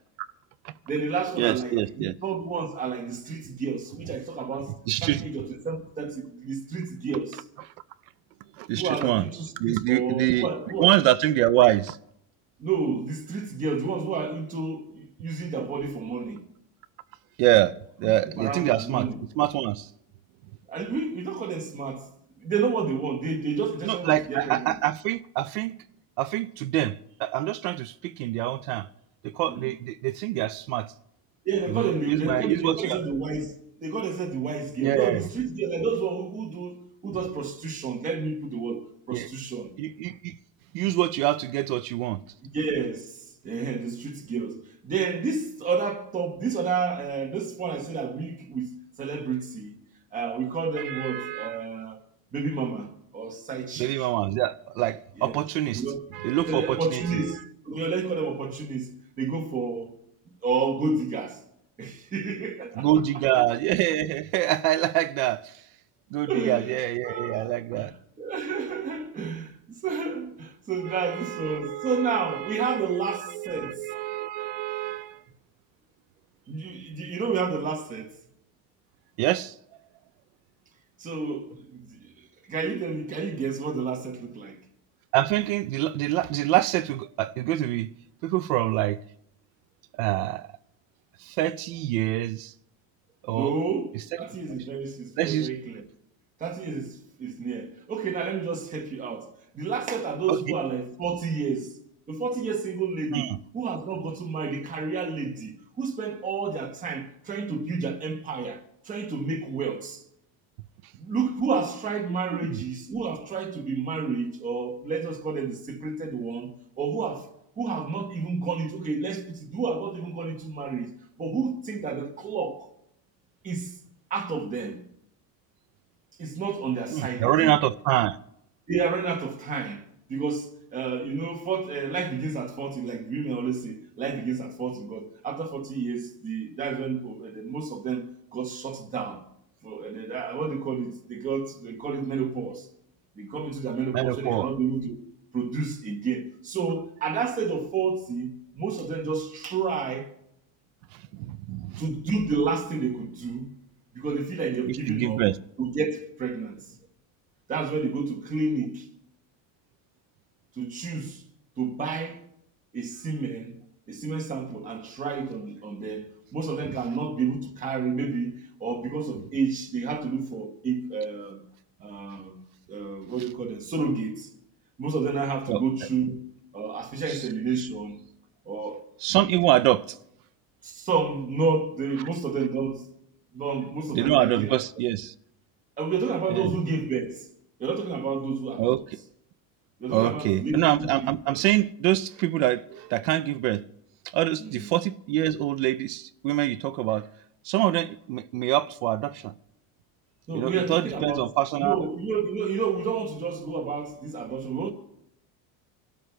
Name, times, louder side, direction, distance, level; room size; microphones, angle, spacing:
voice 1, 0.9-4.7 5.0-7.4 8.7-10.9 12.6-16.4 18.0-19.2 20.7-22.1 22.4-24.7 29.5-29.7 31.4-39.7 42.5-49.8 50.1-52.0 52.3-54.1 55.2-55.4 55.7-56.0 56.5-57.4 57.6-60.0 60.4-61.4 61.8-62.9 63.3-63.4 66.3-66.7 67.0-67.9 68.2-73.9 76.5-78.2 81.0-84.6 93.3-95.8 96.4-101.8 102.1-110.0 111.0-117.3 117.6-120.9 121.2-122.7 123.4-123.7 124.1-124.8 126.2-127.6 128.7-129.8 130.1-139.2 139.6-142.7 143.2-145.0 145.3-150.1 151.8-153.5 153.9-155.2 155.6-156.8 157.5-158.9 160.6-161.2 161.6-162.2 162.7-163.6 163.9-171.4 171.8-172.4 172.7-174.3 174.8-178.0 178.5-178.8 180.6-182.9 183.3-184.6 185.8-187.3 187.6-188.8 189.8-191.4 194.4-194.7 200.3-201.3 201.6-204.7, right 5 dB, 20° right, 1.1 m, -30 dB
voice 2, 1.4-2.2 4.9-5.3 8.6-9.2 9.6-10.5 10.8-12.0 17.4-17.7 18.0-19.1 19.4-19.9 23.8-25.8 26.2-28.9 29.2-30.9 31.7-33.0 34.8-35.2 39.1-39.3 39.8-40.4 40.7-42.2 50.8-51.7 53.8-55.8 56.1-57.3 62.8-65.6 66.1-67.9 70.8-75.2 79.2-79.6 85.1-87.9 88.2-89.0 90.0-90.5 91.2-92.5 93.2-93.5 95.2-95.5 100.3-100.6 103.1-103.4 112.4-112.6 126.9-128.2 143.9-144.5 150.9-151.8 154.7-155.4 175.5-175.6 177.1-177.3 179.0-180.0 183.9-185.1 186.3-186.5 188.6-188.8 189.9-193.6 194.0-197.1 197.4-199.3 200.3-201.8, right 15 dB, 85° right, 0.6 m, -25 dB
27.0 x 12.5 x 2.2 m
cardioid pair, 180°, 44 cm